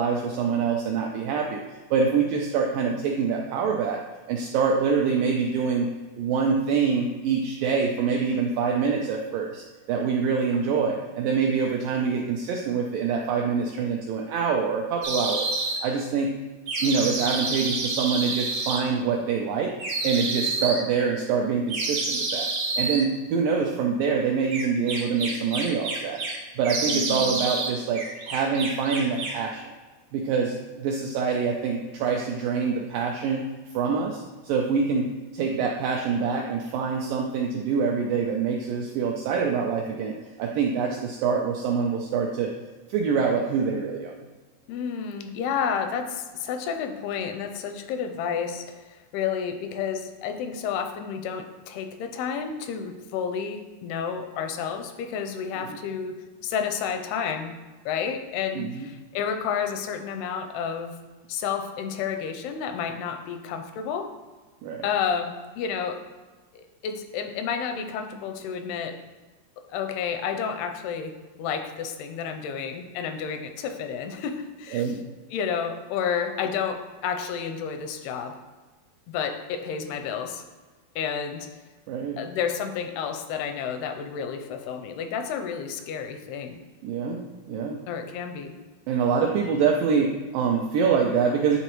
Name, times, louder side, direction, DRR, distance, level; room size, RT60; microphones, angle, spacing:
voice 1, 0.0-1.6 1.9-4.0 4.3-5.9 6.2-15.5 15.8-16.3 16.8-19.7 20.0-22.5 22.8-26.2 26.6-29.6 30.1-33.5 33.7-35.1 35.3-42.5 42.9-44.1 55.7-55.8 58.6-58.9 64.6-64.8 74.7-75.0 81.9-82.2 86.8-87.8 88.9-91.6, right 5 dB, 85° right, 0 dB, 1.9 m, -25 dB
sound 1, 15.0-15.8 16.7-18.8 19.8-20.8 21.7-23.0 24.5-26.4 26.6-27.7 27.9-29.4, right 3 dB, 65° right, 1.3 m, -28 dB
voice 2, 26.9-27.3 44.7-57.5 57.9-61.0 61.3-64.1 64.8-66.0 66.5-69.0 69.7-71.1 71.4-75.0 75.3-78.4 79.1-80.4 81.0-81.5 82.2-86.6 87.9-88.5, left 7 dB, 85° left, 7 dB, 2.6 m, -30 dB
10.0 x 3.9 x 3.0 m, 1.3 s
omnidirectional pair, 4.5 m